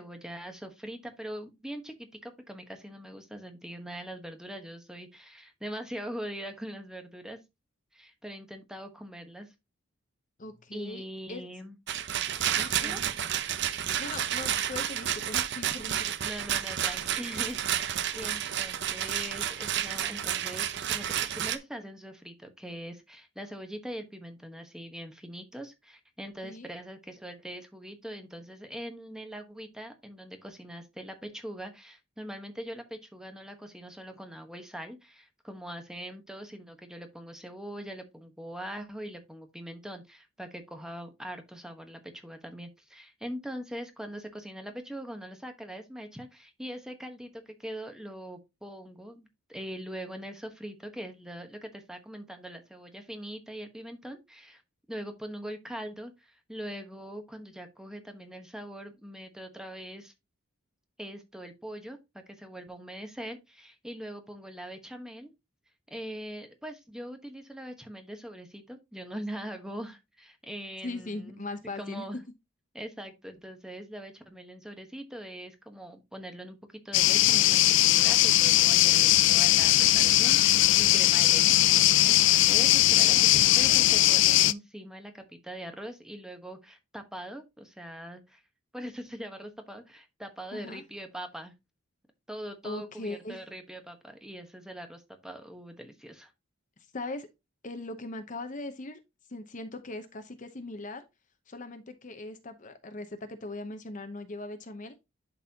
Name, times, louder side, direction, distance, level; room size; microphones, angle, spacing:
voice 1, 0.0-7.4 7.9-9.5 10.7-11.7 12.8-13.0 16.2-54.6 54.9-60.1 61.0-62.0 62.3-65.3 65.9-71.4 71.8-72.2 72.7-88.4 88.7-91.5 92.3-96.3, equal, 5° right, 1.0 m, -42 dB
voice 2, 10.4-11.4 12.5-13.1 14.0-16.1 26.4-26.7 70.8-72.1 83.1-83.2 90.5-90.8 92.6-93.4 96.9-97.3 97.6-99.0 99.3-101.0 101.5-105.0, left 2 dB, 40° left, 0.8 m, -40 dB
Rattle, 11.9-21.6, right 10 dB, 60° right, 0.6 m, -31 dB
sound 1, 76.9-84.5, left 15 dB, 65° left, 0.3 m, -20 dB
11.0 x 4.1 x 2.8 m
head